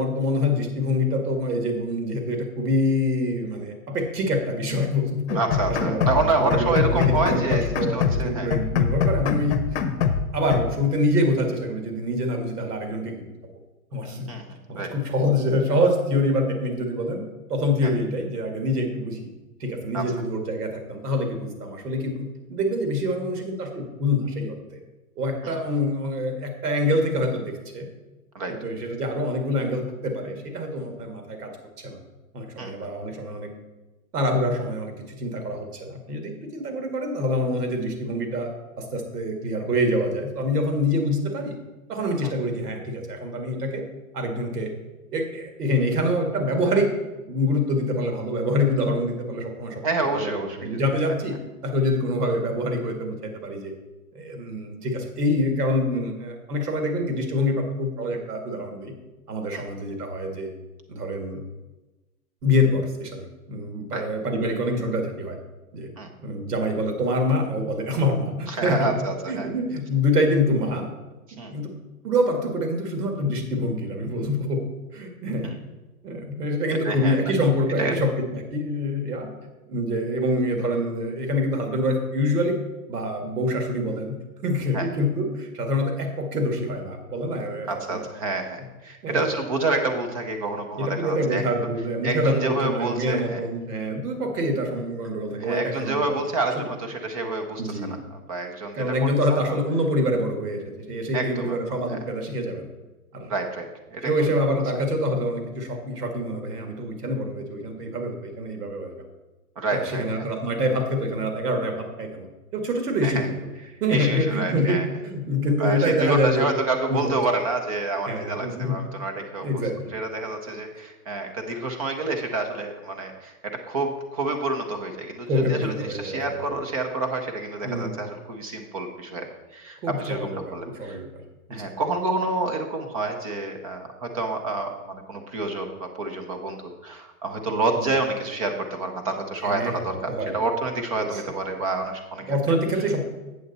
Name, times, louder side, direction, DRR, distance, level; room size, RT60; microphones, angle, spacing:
voice 1, 0.0-5.4 5.7-9.6 10.3-13.3 13.9-14.3 14.7-19.2 19.6-24.6 25.2-27.9 28.5-32.0 32.3-33.5 34.1-38.5 38.8-41.6 41.9-43.8 44.1-44.7 45.1-46.9 47.3-49.8 50.1-51.4 51.6-53.7 54.1-58.9 59.3-60.5 60.9-61.4 62.4-65.4 65.7-65.9 66.2-70.9 71.3-71.7 72.0-74.6 74.9-75.5 76.0-79.3 79.7-82.6 82.9-84.2 84.4-88.1 89.0-89.3 90.8-96.2 96.6-96.7 97.6-98.0 98.7-100.6 100.9-102.7 103.1-103.3 104.0-108.9 109.7-112.3 112.5-113.3 113.8-116.5 116.9-117.4 118.1-118.8 119.4-119.9 125.3-126.4 127.6-128.0 129.8-131.1 131.5-131.6 139.4-139.8 140.1-140.4 141.0-141.2 142.3-143.0, left 1 dB, 80° right, 4 dB, 1.9 m, -26 dB
sound 1, 5.3-6.2 6.5-8.2 8.5-10.2 10.5-10.7, left 7 dB, 45° left, 0.8 m, -23 dB
voice 2, 5.3-8.5 14.3-14.9 17.8-17.9 19.9-20.0 25.4-25.5 28.3-28.5 32.6-32.9 49.8-50.8 51.1-51.2 59.5-59.6 63.9-64.0 66.0-66.1 68.5-69.5 71.4-71.5 75.4-75.6 76.8-77.1 77.8-77.9 84.7-84.9 87.7-91.4 92.0-93.4 95.4-99.4 101.1-101.6 101.9-102.0 103.3-103.6 103.9-104.1 104.5-104.6 109.6-110.3 113.0-113.3 113.9-114.9 115.6-119.6 119.9-129.2 129.5-131.0 131.5-142.4, right 3 dB, 25° right, 5 dB, 0.6 m, -28 dB
7.9 x 7.3 x 4.0 m, 1.1 s
hypercardioid pair, 160°, 46 cm